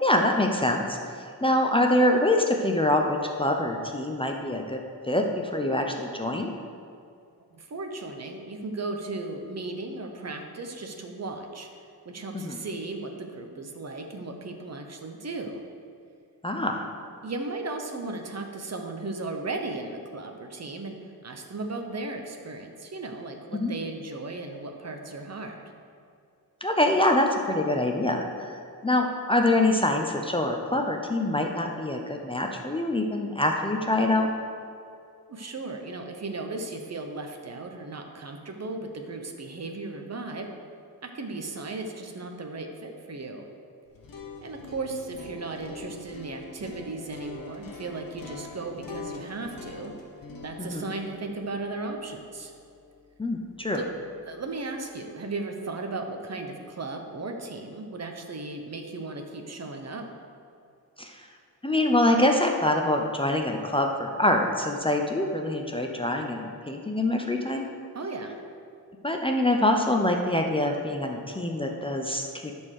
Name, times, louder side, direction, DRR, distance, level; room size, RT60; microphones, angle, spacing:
voice 1, 0.0-4.8 5.0-6.5 12.4-12.6 16.4-16.9 23.5-23.7 26.6-34.3 50.6-50.8 53.2-53.8 61.0-61.2 61.6-67.6 69.0-72.5, left 1 dB, 15° left, 2 dB, 0.7 m, -25 dB
voice 2, 7.5-11.7 12.0-15.6 17.2-21.0 21.2-25.6 35.3-40.5 41.0-43.4 44.4-49.9 50.4-52.5 53.7-53.9 54.3-60.0 67.9-68.4, right 3 dB, 45° right, 4 dB, 1.0 m, -36 dB
sound 1, 43.9-53.9, left 3 dB, 65° left, 1.3 m, -44 dB
12.0 x 4.5 x 6.5 m, 2.4 s
wide cardioid pair, 120°, 37 cm